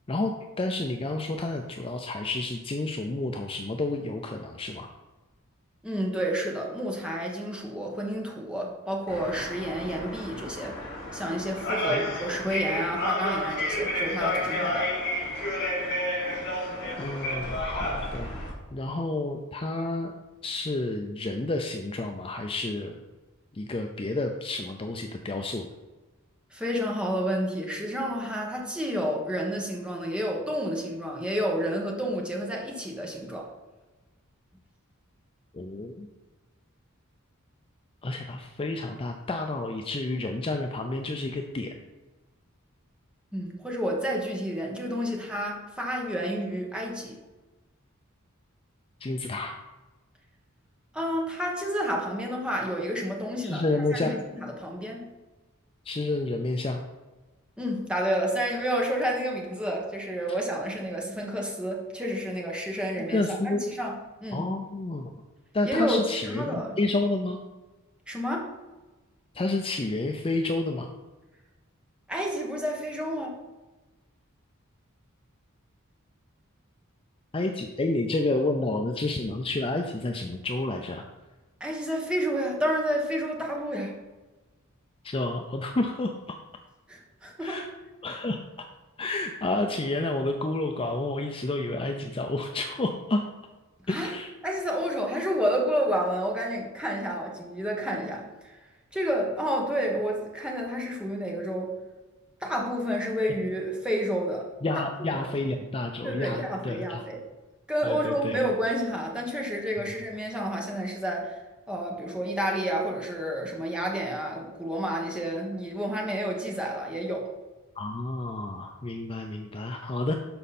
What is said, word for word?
然后，但是你刚刚说它的主要材质是金属、木头，什么都有可能是吗？嗯，对，是的，木材、金属、混凝土，包括石岩、岩壁这些，像一些复合，比如说石灰岩啊、花岗岩这些，就是它组成它的。嗯，好的。然后它是人的形状吗？还是一个别的什么东西的雕塑？非常好的问题。实际上的话，它既有人的形状呢，也有动物的形状，也有人和动物结合在一起的形状。哦，而且它非常大，大到以至于人站在旁边就是一个点。嗯，或者我再具体一点，这个东西它发源于埃及。金字塔，啊，它金字塔旁边的话有一个什么东西呢？狮身人面像，它在那个金字塔的旁边。狮身人面像。嗯，答对了。虽然你没有说出来那个名字，就是我想的是那个斯芬克斯，确实是那个狮身人面像。但其实上，嗯，哦，但它是也有其起源于非他的洲的吗？什么？它是起源于非洲的吗？埃及不是在非洲吗？埃及，哎，你这个问到我的知识盲区了。埃及在什么洲来着？埃及在非洲呀，当然在非洲大陆呀。是吗？我都啊，请原谅我的孤陋寡闻，我一直都以为埃及在欧洲。埃及在欧洲，还是我的孤陋寡闻？我赶紧看一下啊，紧急的看一下。这个哦，对，我看见它是属于哪个州？大部分是位于非洲的，大亚部分。亚非两大洲，对对，亚非亚对亚，亚非，跟对欧洲没有对对，关系哈，但确实这个狮身面像的话，现在是在呃，比如说意大利啊，或者是什么雅典呀、古罗马那些，你文化里面也有记载了，也有。啊，明白明白，好的。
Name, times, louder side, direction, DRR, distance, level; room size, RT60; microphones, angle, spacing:
voice 1, 0.1-4.9 11.9-12.0 17.0-18.3 18.7-20.1 20.4-23.0 23.5-25.7 35.5-36.1 38.0-41.8 49.0-49.5 53.4-54.1 55.8-56.8 63.1-63.8 64.3-65.1 65.5-67.4 69.3-70.9 77.3-81.0 85.0-86.4 87.4-87.7 88.0-88.7 89.0-93.2 93.9-94.3 104.6-107.0 107.8-108.4 109.8-109.9 117.8-120.1, left 2 dB, 25° left, 4 dB, 0.5 m, -30 dB
voice 2, 5.8-10.8 11.1-14.9 26.5-33.5 43.3-47.2 50.9-53.7 54.0-55.1 57.6-63.9 64.2-64.5 65.6-66.8 68.1-68.5 72.1-73.3 81.6-83.9 86.9-87.6 93.9-94.1 94.4-98.6 98.9-101.7 102.4-104.5 104.8-104.9 105.1-105.2 106.0-107.2 107.7-111.4 111.7-117.3, equal, 5° right, -1 dB, 1.4 m, -30 dB
sound 1, 9.1-18.5, left 1 dB, 50° left, 3.2 m, -31 dB
12.5 x 5.1 x 4.3 m, 1.2 s
head